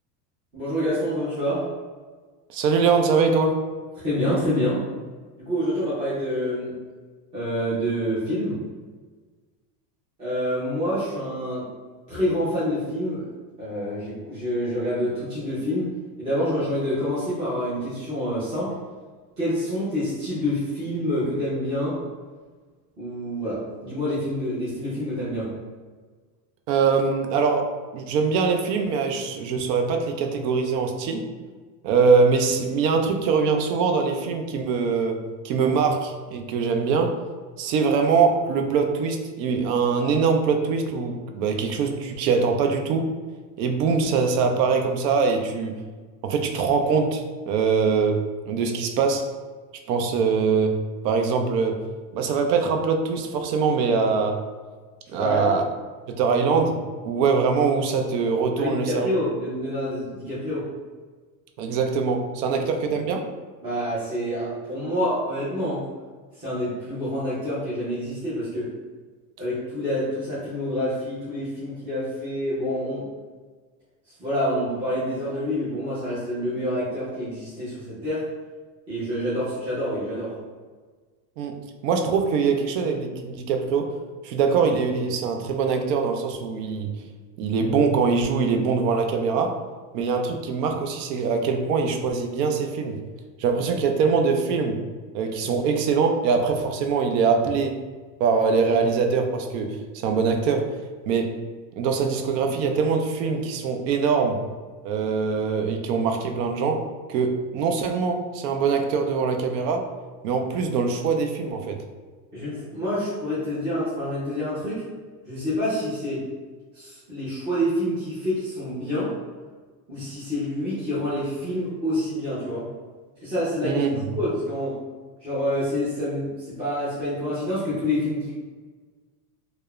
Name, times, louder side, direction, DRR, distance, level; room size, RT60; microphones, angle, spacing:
voice 1, 0.5-1.7 4.0-4.8 5.4-6.8 7.3-8.6 10.2-11.7 12.1-13.3 13.6-15.9 16.2-18.7 19.4-22.0 23.0-25.5 55.1-55.6 58.6-60.7 62.5-62.6 63.6-65.8 66.3-68.7 69.4-73.1 74.1-78.3 78.9-80.4 112.3-114.8 115.3-116.2 116.7-119.2 119.9-122.7 123.2-123.8 124.2-124.8 125.2-128.3, equal, 15° right, -11 dB, 0.4 m, -27 dB
voice 2, 2.5-3.6 26.7-31.3 31.8-37.1 37.6-43.0 43.6-45.8 46.2-49.2 49.9-50.8 51.0-51.8 52.1-54.4 55.1-55.6 56.1-56.8 57.0-59.1 61.6-63.2 81.4-81.6 81.8-83.9 84.2-86.9 87.4-89.6 89.9-93.0 93.4-94.8 95.1-97.7 98.2-100.7 101.1-101.4 101.8-104.4 104.8-106.8 107.1-109.9 110.2-111.8 123.6-124.1, right 5 dB, 80° right, 5 dB, 0.5 m, -23 dB
3.0 x 2.0 x 2.3 m, 1.4 s
supercardioid pair, 140°, 49 cm